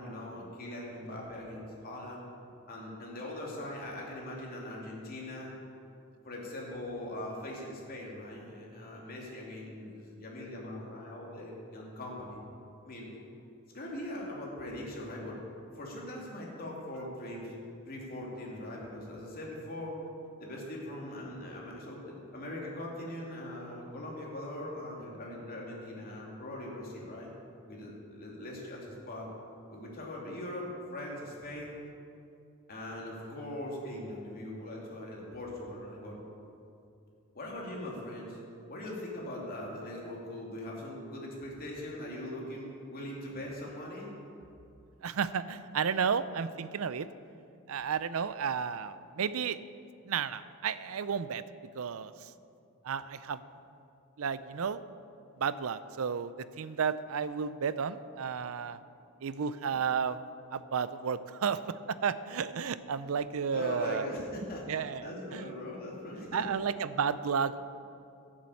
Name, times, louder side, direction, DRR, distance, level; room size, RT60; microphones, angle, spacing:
voice 1, 0.0-2.2 2.7-5.5 6.2-12.4 12.8-13.1 13.7-15.4 15.7-17.5 17.9-20.0 20.4-27.3 27.7-29.3 29.7-31.8 32.7-36.2 37.3-38.4 38.7-44.1 63.5-66.4, left 1 dB, 45° left, -3 dB, 2.8 m, -41 dB
voice 2, 45.0-47.1 47.7-49.6 50.1-51.4 51.8-52.3 52.8-53.4 54.2-54.8 55.4-58.8 59.2-60.2 60.5-61.6 61.9-64.1 64.6-65.5 66.3-67.6, right 6 dB, 70° right, 15 dB, 0.5 m, -32 dB
12.0 x 7.4 x 8.5 m, 2.5 s
head